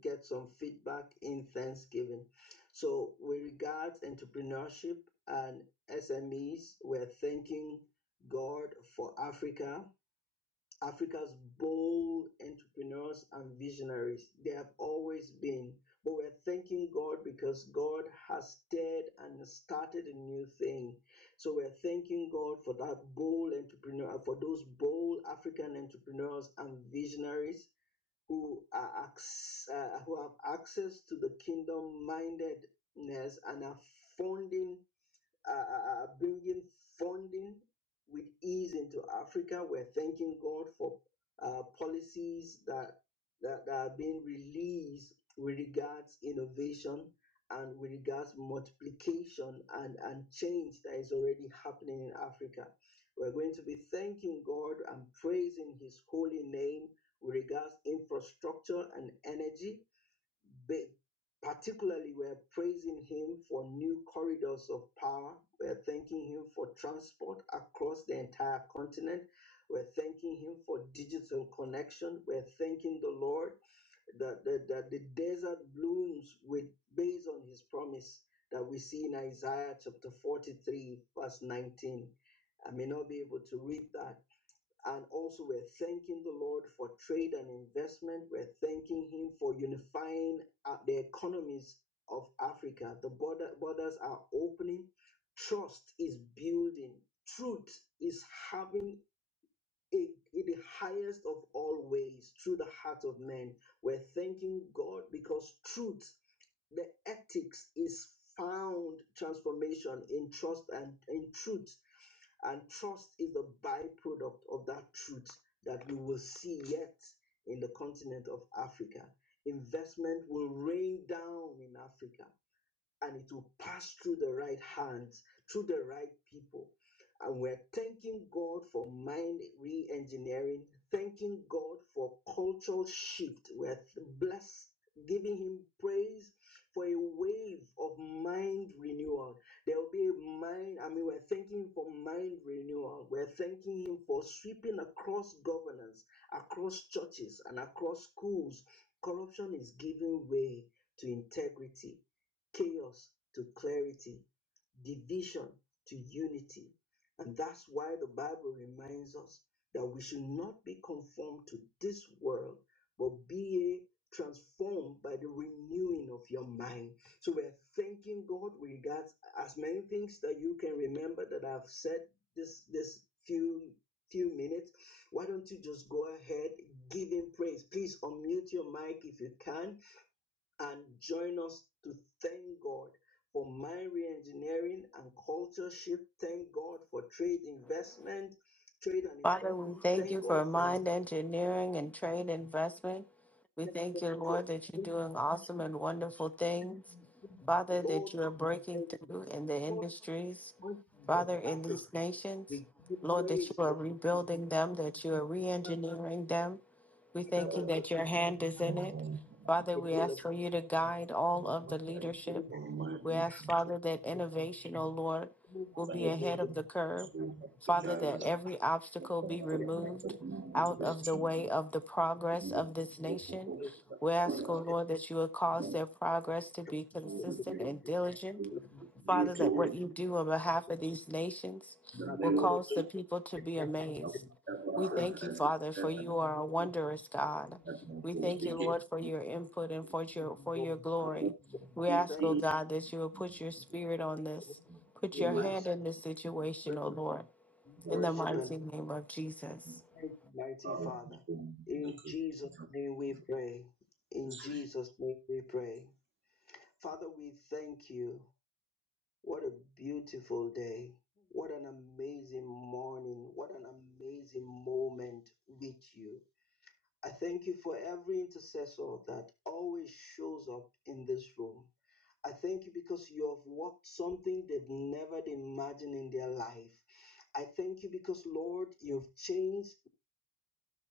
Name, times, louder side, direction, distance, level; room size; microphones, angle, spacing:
voice 1, 0.0-5.0 5.3-7.9 8.2-9.9 10.8-15.8 16.0-27.7 28.3-32.7 32.9-34.8 35.4-36.7 36.9-37.6 38.1-40.9 41.4-42.9 43.4-47.1 47.5-52.7 53.2-56.9 57.2-59.8 60.4-60.9 61.4-78.2 78.5-84.2 84.8-91.7 92.1-95.1 95.4-97.0 97.3-99.0 99.9-106.1 106.7-108.1 108.4-115.4 115.6-117.1 117.5-119.1 119.4-122.3 123.0-126.7 127.2-134.6 135.0-150.6 151.0-151.9 152.5-153.1 153.3-154.2 154.7-155.5 155.9-156.7 157.2-159.4 159.7-162.6 163.0-163.8 164.1-172.0 172.4-173.0 173.2-173.8 174.1-180.0 180.6-182.9 183.3-188.3 188.8-190.8 193.9-194.0 194.3-194.4 194.8-194.9 195.3-195.4 196.9-198.4 198.7-199.1 199.7-199.9 200.6-201.8 202.5-203.7 204.1-204.2 204.8-205.0 205.6-205.8 207.2-207.8 208.3-208.6 209.2-209.3 209.9-210.2 210.8-210.9 211.6-213.5 214.1-214.5 215.5-216.6 217.1-217.6 218.2-218.3 219.8-220.2 223.5-223.7 227.2-227.3 227.6-227.7 228.0-228.1 228.5-229.7 231.9-232.8 233.6-234.3 234.9-235.1 235.8-236.4 237.5-237.6 237.9-238.0 238.2-238.7 240.1-240.8 241.0-241.7 242.1-242.3 243.3-243.7 244.5-245.5 246.2-247.0 247.6-249.0 249.9-251.2 251.7-253.7 254.1-255.9 256.5-258.2 259.2-266.2 267.0-271.6 272.2-279.9, left 4 dB, 20° left, 3.3 m, -40 dB
voice 2, 189.2-193.0 193.6-196.8 197.5-198.8 199.1-200.5 201.1-202.5 203.0-206.6 207.1-208.9 209.5-212.4 213.0-215.3 215.8-217.1 217.7-220.2 220.5-223.5 224.0-228.4 229.1-234.1 234.8-237.6 238.0-241.3 241.8-244.6 245.0-247.2 247.9-249.8, left 1 dB, 5° left, 1.0 m, -35 dB
voice 3, 208.6-209.5 210.0-210.1 211.4-213.7 215.9-216.5 217.1-217.5 217.8-218.3 219.0-221.4 222.4-222.7 223.0-223.6 223.9-224.0 224.3-224.6 225.6-225.8 227.0-227.7 228.4-228.5 229.1-229.8 231.9-232.9 234.0-234.1 234.5-236.1 236.6-236.7 237.7-238.7 239.0-239.1 241.0-241.3 241.9-242.4 243.1-243.3 244.7-244.8 245.2-245.6 247.8-248.5 249.5-249.8 250.6-251.9 252.6-252.7 254.3-254.6, right 4 dB, 25° right, 1.7 m, -39 dB
17.5 x 6.4 x 2.8 m
cardioid pair, 95°, 46 cm